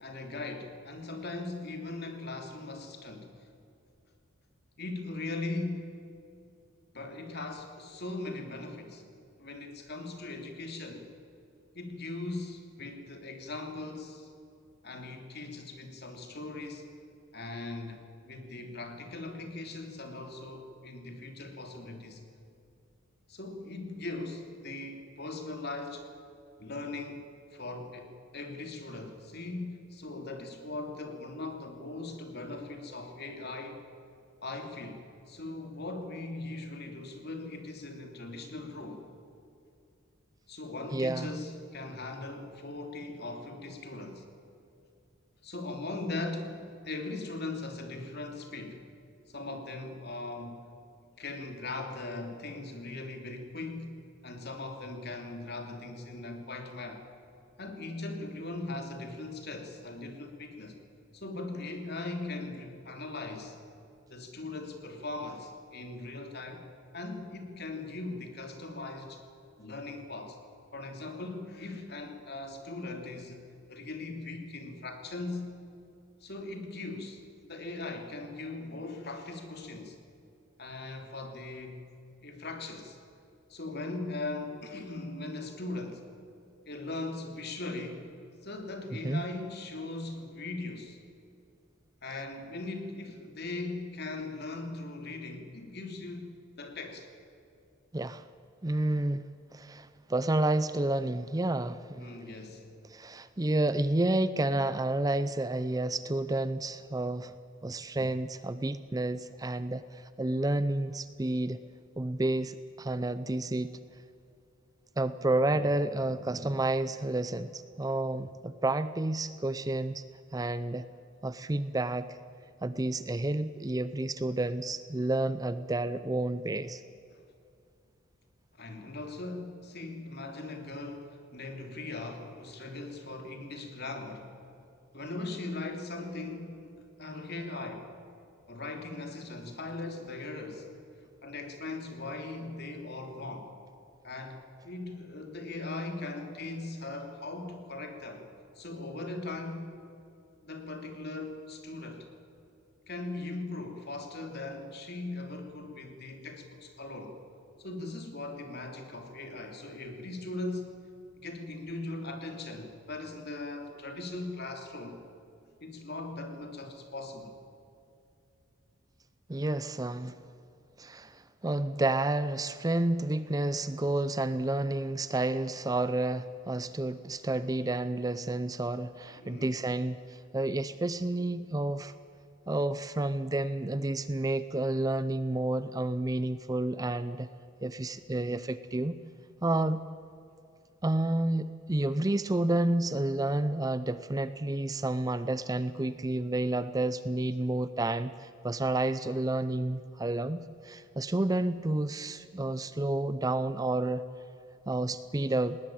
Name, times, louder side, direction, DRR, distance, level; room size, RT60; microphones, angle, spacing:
voice 1, 0.0-3.3 4.8-5.9 6.9-9.0 9.4-11.1 11.7-14.3 14.8-16.8 17.3-22.2 23.3-26.1 26.6-27.2 27.5-33.8 34.4-39.1 40.5-44.2 45.4-48.8 49.3-50.7 51.2-54.0 54.2-57.0 57.6-60.7 61.1-63.6 64.1-66.6 66.9-69.2 69.6-70.4 70.7-75.5 76.2-80.0 80.6-81.8 82.2-83.0 83.5-86.0 86.6-88.0 88.4-91.0 92.0-97.1 102.0-102.7 127.1-127.2 128.6-134.3 134.9-137.9 138.5-140.7 141.2-143.5 144.0-148.3 148.6-149.7 150.4-152.1 152.9-157.2 157.6-160.7 161.2-165.0 165.6-167.3 179.1-179.5, left 2 dB, 55° left, 5 dB, 3.0 m, -39 dB
voice 2, 40.9-41.3 89.0-89.2 97.9-98.2 98.6-99.2 99.5-102.3 102.9-107.3 107.6-111.6 112.0-113.8 115.0-120.0 120.3-120.9 121.2-122.2 122.6-126.8 169.3-170.2 170.8-181.9 182.5-187.3 187.6-189.0 189.4-189.8 190.8-204.0 204.7-205.6, right 2 dB, 20° right, 14 dB, 0.5 m, -30 dB
19.5 x 19.0 x 9.0 m, 2.5 s
head